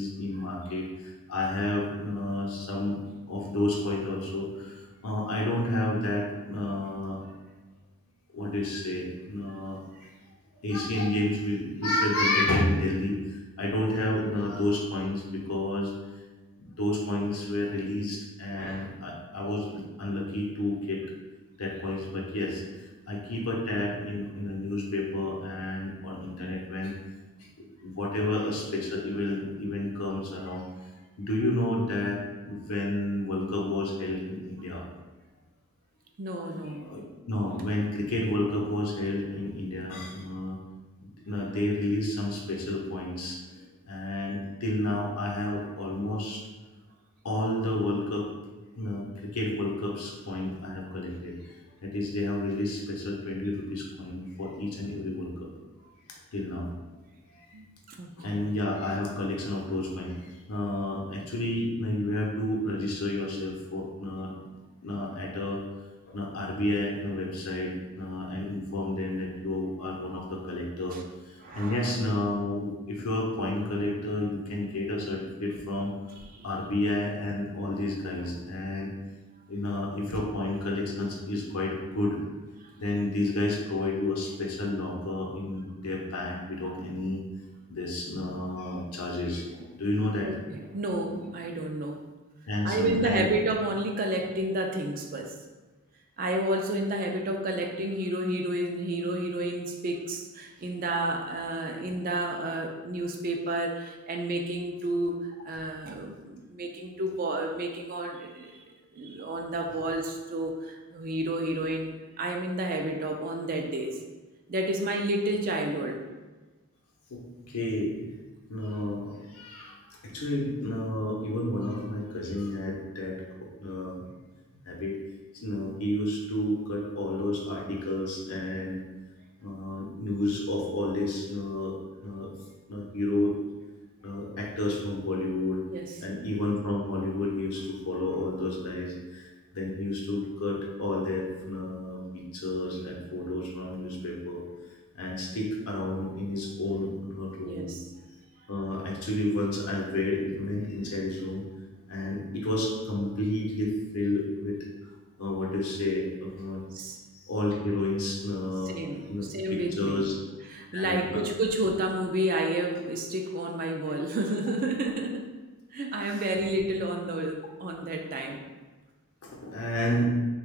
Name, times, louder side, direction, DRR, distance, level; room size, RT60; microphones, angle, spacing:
voice 1, 0.0-2.9 3.3-7.2 8.3-10.1 10.6-15.9 16.6-21.0 21.6-26.9 27.4-30.9 31.2-34.9 36.6-37.0 37.3-40.6 41.0-43.4 43.9-46.4 47.2-48.3 48.7-51.6 51.8-55.5 56.1-56.7 57.3-57.5 58.2-64.3 64.8-65.6 66.1-71.0 71.3-75.9 76.4-78.9 79.5-82.2 82.8-87.2 87.7-89.5 89.7-90.3 92.5-93.3 117.1-118.0 118.5-119.8 120.0-124.1 124.7-125.0 125.4-128.8 129.4-132.3 132.7-133.4 134.0-135.6 136.0-144.4 144.9-147.7 148.5-151.4 151.9-154.7 155.2-156.6 157.1-158.7 159.1-159.3 159.8-160.1 160.7-161.2 168.2-168.4 169.2-170.0, left 1 dB, 80° left, -1 dB, 0.7 m, -31 dB
voice 2, 18.5-18.9 36.2-36.9 57.5-58.5 70.9-71.0 71.4-71.9 76.3-76.5 80.1-80.2 90.2-92.0 92.6-95.3 96.2-108.6 108.9-114.0 114.5-116.0 120.1-120.2 135.7-136.0 147.4-147.8 156.7-157.0 158.6-160.1 160.5-165.2 165.7-168.4, right 1 dB, 40° right, 3 dB, 0.4 m, -31 dB
3.4 x 2.3 x 3.6 m, 1.2 s
head